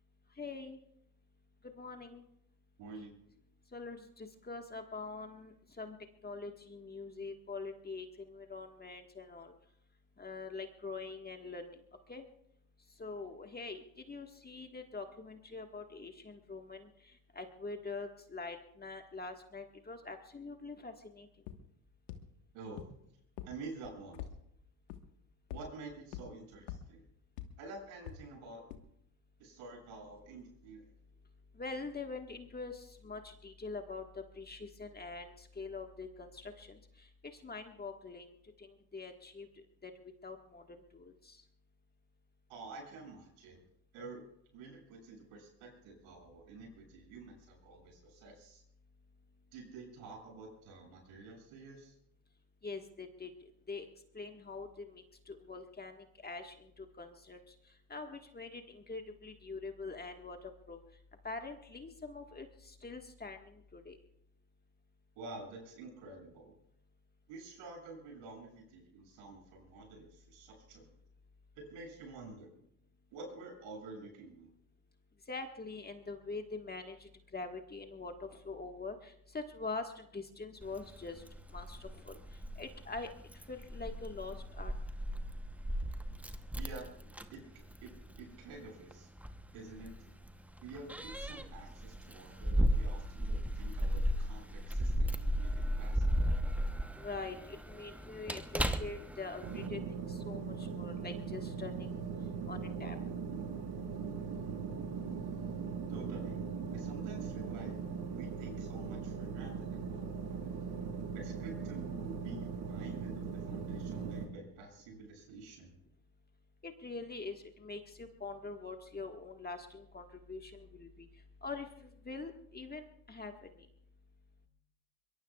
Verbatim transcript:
Hey, good morning. Morning. So let's discuss upon some technology, music, politics, environments, and all, uh, like growing and learning. Okay. So hey, did you see the documentary about ancient Roman aqueducts light na- last night? It was absolutely fascinating. Oh, I missed that one. What made it so interesting? I love anything about historical engineering. Well, they went into as much detail about the precision and scale of the constructions. It's mind boggling to think they achieved that without modern tools. Oh, I can imagine. It really puts into perspective how inequity humans have always possessed. Did they talk about the materials they use? Yes, they did. They explained how they mixed volcanic ash into concerts, uh, which made it incredibly durable and waterproof. Apparently, some of it is still standing today. Wow, that's incredible. We struggle with longevity in some from modern infrastructure. It makes you wonder what we're overlooking now. Exactly, and the way they managed gravity and water flow over such vast distance was just masterful. It I it felt like a lost art. Yeah, it it it kind of is, isn't it? We have instant access to water, but we often don't think about the complex systems that make it possible. Right, it made me appreciate the everyday things so much more, like just turning on a tap. Totally. I sometimes feel like we take so much for granted in life. It's good to be reminded of the foundation laid by past civilization. It really is. It makes you ponder what your own lasting contribution will be, or if you will even have any.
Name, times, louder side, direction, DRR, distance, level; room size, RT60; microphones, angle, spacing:
voice 1, 0.4-0.8 1.8-2.2 3.7-6.0 6.2-9.5 10.2-11.7 12.1-12.2 13.0-13.8 14.1-16.9 17.3-21.3 31.6-34.0 34.4-36.7 37.4-38.2 38.9-39.5 39.8-39.9 40.2-40.6 41.0-41.1 52.6-53.3 53.7-53.9 54.1-56.0 56.2-56.5 57.0-57.4 57.9-60.4 60.7-60.8 61.2-62.5 62.8-63.4 63.7-63.9 75.3-77.0 77.3-78.1 78.4-79.0 79.3-81.2 81.5-81.8 82.1-82.2 82.6-83.1 83.5-84.7 97.0-99.8 100.1-102.0 102.5-102.9 116.6-121.1 121.4-122.8 123.1-123.5, left 3 dB, 20° left, 5 dB, 1.6 m, -44 dB
voice 2, 2.8-3.2 22.5-22.8 23.4-24.2 25.5-27.0 27.6-28.6 29.4-30.9 42.5-43.6 43.9-44.2 44.5-48.6 49.5-51.9 65.2-66.6 67.3-71.0 71.6-72.5 73.1-74.5 86.5-86.9 87.3-87.4 87.8-89.1 89.5-89.9 90.6-95.5 95.8-96.3 105.9-106.4 106.7-107.7 108.1-110.5 111.1-115.8, right 3 dB, 75° right, 1 dB, 7.4 m, -49 dB
sound 1, 21.5-21.6 22.1-22.2 22.8-22.9 23.4-23.5 23.8-24.3 24.9-25.0 25.5-25.6 26.1-26.2 26.7-26.8 27.4-27.5 28.1-28.2 28.7-28.8, left 13 dB, 80° left, 1.6 m, -42 dB
Keys jangling, 80.6-99.7, equal, 5° right, 0.9 m, -36 dB
sound 2, 99.4-114.2, right 5 dB, 55° right, 3.9 m, -40 dB
23.5 x 22.0 x 2.4 m, 0.72 s
supercardioid pair, 85°, 49 cm